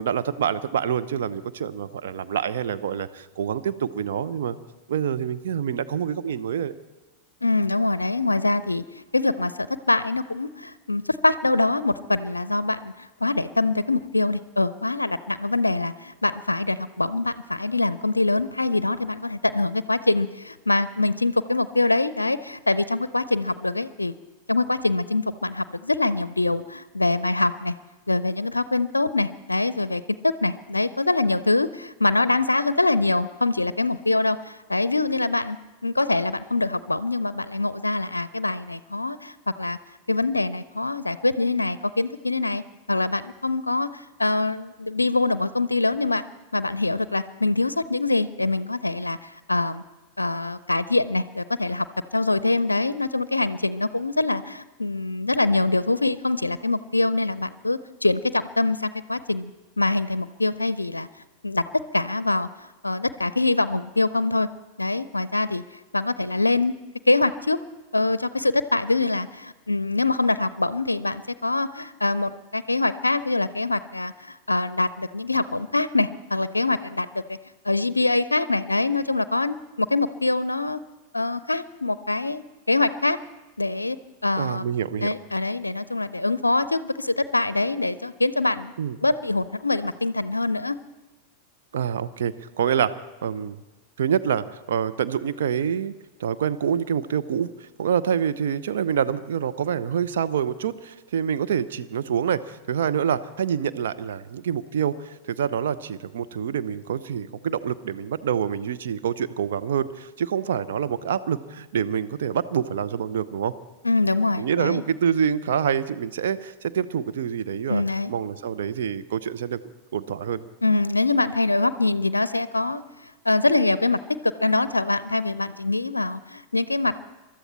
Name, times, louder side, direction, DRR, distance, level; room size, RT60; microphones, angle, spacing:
voice 1, 0.0-4.6 4.9-6.7 84.4-85.1 88.8-89.0 91.7-92.9 93.2-93.6 94.0-95.9 96.2-113.5 114.4-117.8 118.1-119.6 119.9-120.4, right 8 dB, 60° right, 11 dB, 0.7 m, -26 dB
voice 2, 7.4-24.1 24.5-27.7 28.1-35.6 35.8-39.8 40.1-42.6 42.9-46.2 46.5-49.8 50.2-51.9 52.1-59.5 59.8-61.1 61.4-61.6 61.9-62.5 62.8-64.5 64.8-65.6 65.9-66.7 67.1-67.6 67.9-77.4 77.6-80.8 81.1-83.2 83.6-84.0 84.2-84.7 85.0-88.7 89.0-90.8 113.8-114.8 117.7-118.1 120.6-127.0, left 2 dB, 80° left, 16 dB, 0.5 m, -24 dB
23.0 x 13.0 x 4.4 m, 1.2 s
figure-of-eight pair, 90°, 0 cm